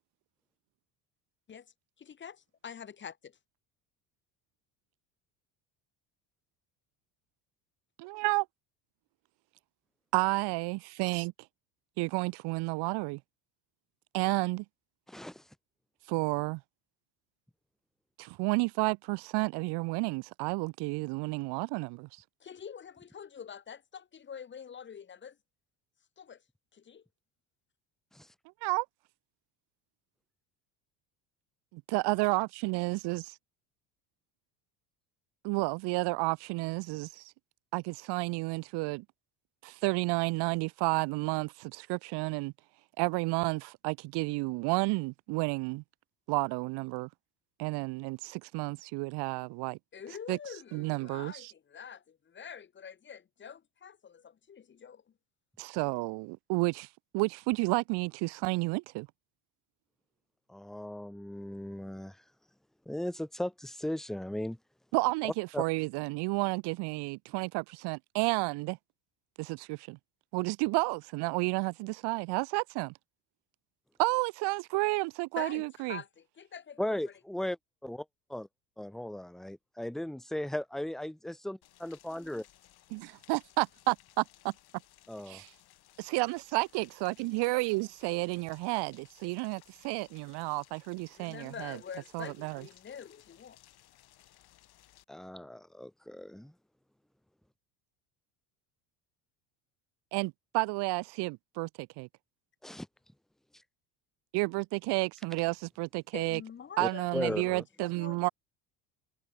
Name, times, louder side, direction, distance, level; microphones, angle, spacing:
voice 1, 2.0-3.4 22.4-25.4 26.2-26.4 26.7-27.0 49.9-55.0 75.4-77.1 91.1-93.6 106.1-108.3, left 7 dB, 25° left, 0.8 m, -46 dB
voice 2, 8.0-8.5 10.1-11.3 12.0-13.2 14.1-14.6 16.1-16.6 18.2-22.1 28.6-28.9 31.7-33.4 35.4-37.3 37.7-39.0 39.6-42.5 43.0-45.8 46.3-47.1 47.6-49.8 50.3-50.4 50.7-51.5 55.6-56.9 57.1-59.1 64.9-68.8 69.4-70.0 70.3-72.9 74.0-76.0 82.9-84.5 85.3-85.5 86.0-91.8 92.1-92.6 100.1-102.1 104.3-106.4 106.8-108.3, right 25 dB, 65° right, 0.6 m, -31 dB
voice 3, 15.1-15.4 28.1-28.3 60.5-62.2 62.9-64.6 65.5-65.6 76.8-77.6 77.8-78.0 78.3-78.5 78.8-82.4 85.1-85.4 95.1-96.5 102.6-102.9 106.8-107.6, left 1 dB, ahead, 1.0 m, -37 dB
Rain, 81.6-95.0, left 14 dB, 60° left, 5.1 m, -61 dB
supercardioid pair, 90°, 44 cm